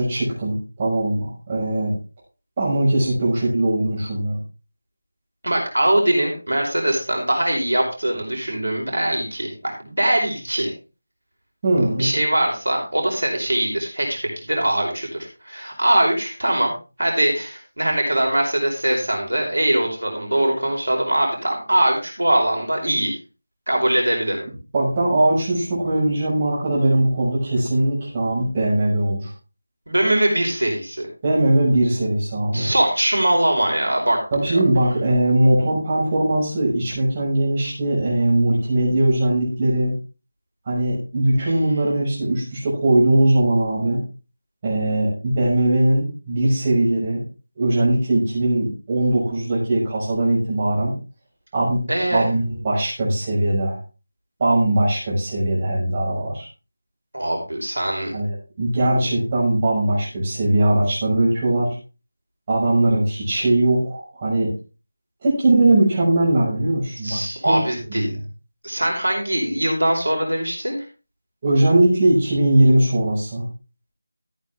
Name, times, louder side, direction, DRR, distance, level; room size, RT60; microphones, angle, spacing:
voice 1, 0.0-1.9 2.6-4.4 11.6-12.1 24.7-29.3 31.2-32.7 34.3-39.9 40.7-44.0 44.6-47.2 47.6-50.9 51.5-51.8 52.1-53.8 54.4-56.5 58.1-61.7 62.5-64.5 65.2-67.5 67.9-68.2 71.4-73.4, right 1 dB, 25° right, -6 dB, 6.2 m, -20 dB
voice 2, 5.4-10.7 12.0-15.1 15.4-16.7 17.0-23.1 23.7-24.4 29.9-31.1 32.5-34.2 34.5-34.6 51.9-52.3 57.1-58.1 67.0-68.1 68.6-70.8, right 1 dB, 80° right, 0 dB, 4.8 m, -21 dB
14.0 x 8.1 x 3.6 m, 0.32 s
figure-of-eight pair, 165°, 0 cm